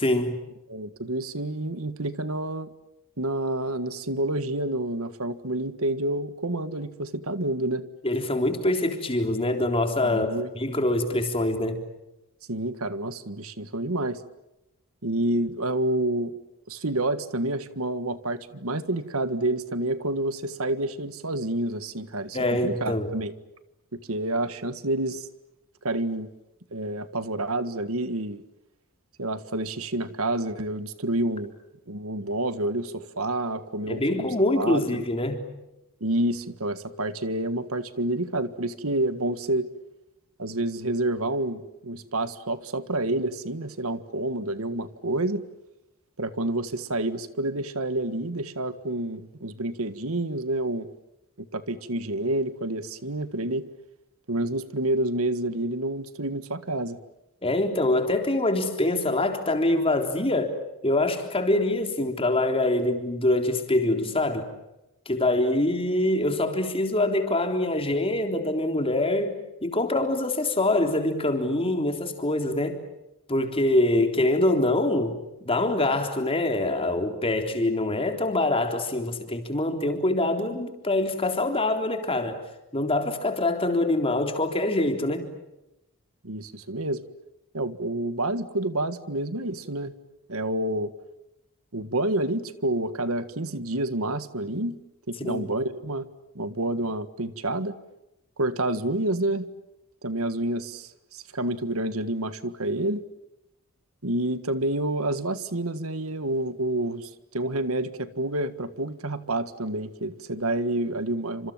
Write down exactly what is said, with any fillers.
sim, É, tudo isso im- implica no, na, na simbologia, no- na forma como ele entende o comando ali que você está dando, né? eles são muito perceptivos, né, das nossas Muito. microexpressões, né? Sim, cara, nossa, os bichinhos são demais. E ah, o- os filhotes também, acho que uma, uma parte mais delicada deles também é quando você sai e deixa eles sozinhos, assim, cara. Isso é É, complicado então, também. Porque a chance deles ficarem é, apavorados ali e, sei lá, fazer xixi na casa, entendeu? Destruir um, um móvel ali, o sofá, comer é bem um, um comum, sapato. inclusive, né? Isso, então essa parte aí é uma parte bem delicada. Por isso que é bom você, às vezes, reservar um, um espaço só, só para ele, assim, né? Sei lá, um cômodo ali, alguma coisa para quando você sair, você poder deixar ele ali, deixar com uns brinquedinhos, né, um, um tapetinho higiênico ali assim, né, para ele, pelo menos nos primeiros meses ali, ele não destruir muito sua casa. É, então, até tem uma despensa lá que tá meio vazia, eu acho que caberia, assim, para largar ele durante esse período, sabe? Que daí eu só preciso adequar a minha agenda da minha mulher e comprar alguns acessórios ali, caminho, essas coisas, né? Porque, querendo ou não, dá um gasto, né? O pet não é tão barato assim, você tem que manter um cuidado para ele ficar saudável, né, cara? Não dá para ficar tratando o animal de qualquer jeito, né? Isso, isso mesmo. É, o, o básico do básico mesmo é isso, né? É o, o banho ali, tipo, a cada quinze dias no máximo ali, tem que dar um Sim. banho, uma, uma boa de uma penteada, cortar as unhas, né? Também as unhas, se ficar muito grande ali, machuca ele. E também o- as vacinas, né? E o, os- tem um remédio que é pulga, para pulga e carrapato também, que você dá ele ali uma, uma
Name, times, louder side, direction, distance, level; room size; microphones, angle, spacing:
voice 1, 0.0-0.4 8.0-10.3 10.6-11.8 22.3-23.1 33.9-35.5 57.4-64.5 65.1-69.4 69.6-72.8 73.3-75.2 75.5-82.4 82.7-85.3 95.2-95.4, left 2 dB, 25° left, 3.7 m, -24 dB
voice 2, 0.7-2.7 3.2-7.8 10.0-10.5 12.5-14.2 15.0-16.3 16.7-22.4 22.6-23.3 23.9-25.3 25.8-26.3 26.7-28.4 29.2-31.5 31.9-34.3 34.5-35.1 36.0-39.7 40.4-45.4 46.2-50.9 51.4-53.6 54.3-57.0 73.9-74.0 86.2-87.0 87.5-89.9 90.3-90.9 91.7-94.8 95.1-96.0 96.3-97.8 98.4-99.5 100.0-103.0 104.0-111.5, right 1 dB, 70° right, 1.7 m, -28 dB
29.5 x 27.0 x 7.4 m
head